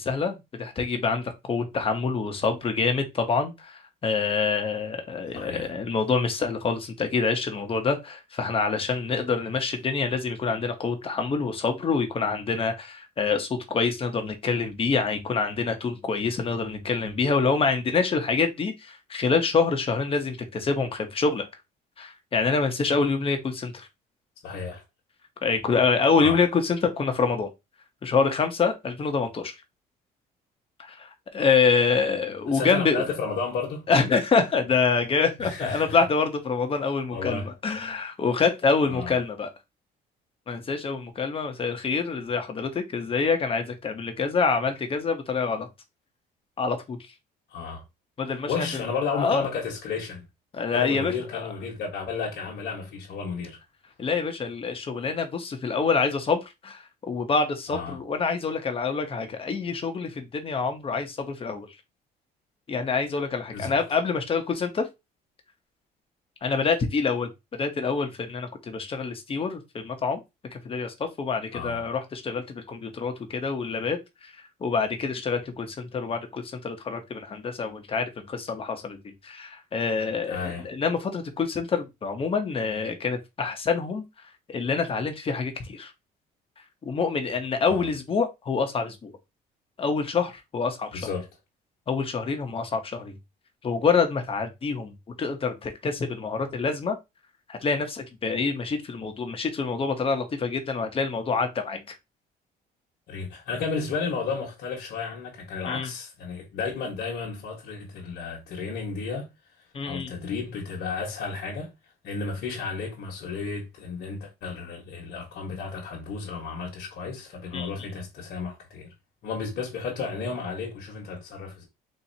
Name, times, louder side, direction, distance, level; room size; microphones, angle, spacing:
voice 1, 0.0-21.5 22.0-23.9 25.4-27.5 28.0-29.5 30.8-33.1 33.9-39.5 40.5-45.7 46.6-47.0 48.2-48.7 49.1-49.5 50.5-51.5 54.0-61.7 62.7-64.9 66.4-67.3 67.6-70.2 70.5-74.3 74.6-84.0 84.5-85.9 86.8-89.1 89.8-91.0 91.9-93.2 93.6-97.0 97.5-101.9 105.7-105.9 109.7-110.1 117.5-117.7, left 5 dB, 35° left, 0.9 m, -26 dB
voice 2, 5.3-5.7 24.4-24.8 26.2-26.4 32.5-33.9 35.4-36.0 37.1-37.5 38.9-39.1 47.5-47.8 48.3-50.2 50.7-53.6 57.7-58.0 63.5-63.8 71.5-71.8 80.3-80.7 87.6-87.9 90.9-91.3 103.1-109.3 109.8-111.7 112.0-118.9 119.2-121.6, left 5 dB, 65° left, 1.4 m, -33 dB
4.2 x 2.8 x 2.8 m
cardioid pair, 110°, 17 cm